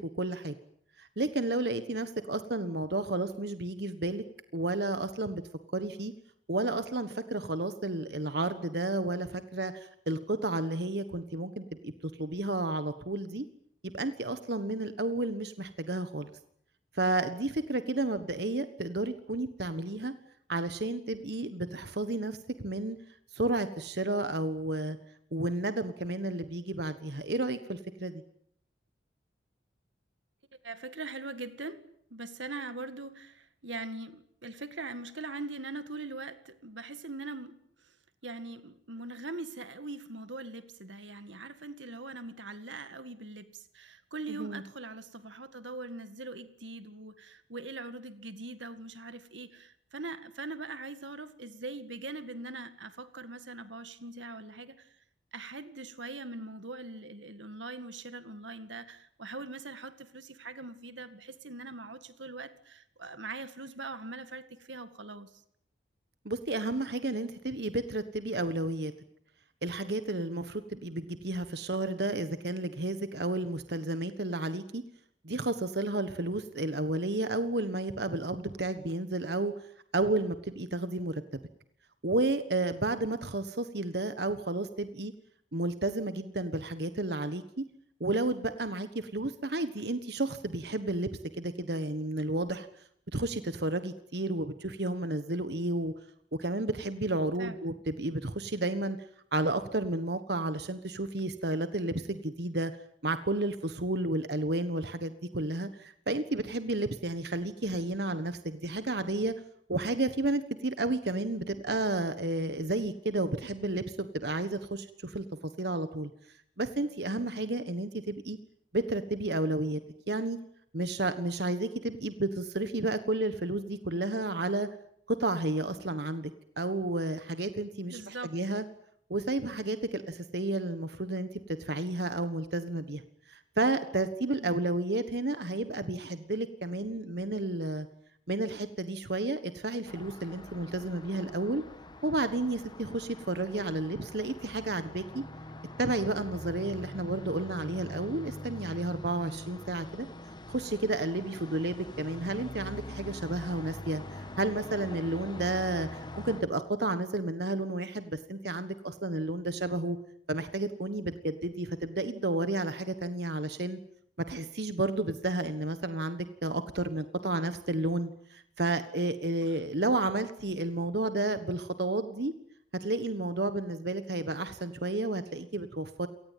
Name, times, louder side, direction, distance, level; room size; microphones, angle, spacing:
voice 1, 0.2-0.5 1.0-4.2 4.5-5.4 5.7-6.1 6.5-11.9 12.2-13.4 13.8-16.3 16.9-20.1 20.5-23.0 23.3-25.0 25.3-28.2 44.3-44.6 66.2-68.9 69.6-74.8 75.2-79.5 79.9-81.2 82.0-85.1 85.5-87.6 88.0-91.1 91.4-92.7 93.1-95.9 96.4-99.0 99.3-102.7 103.0-109.3 109.7-115.2 115.6-116.1 116.6-118.4 118.7-119.8 120.1-120.4 120.7-124.7 125.1-126.3 126.6-128.6 129.1-133.0 133.3-137.9 138.3-141.6 142.0-145.2 145.8-150.1 150.5-160.0 160.3-163.8 164.3-172.3 172.8-176.1, right 2 dB, 65° right, 1.4 m, -32 dB
voice 2, 30.6-31.8 32.1-38.0 38.2-55.0 55.3-65.4 97.4-97.7 127.9-128.4 134.4-134.6 169.5-169.6, right 3 dB, 90° right, 2.0 m, -42 dB
Traffic noise roadway noise, 139.9-156.4, left 1 dB, 25° left, 1.5 m, -44 dB
28.5 x 19.0 x 9.3 m
head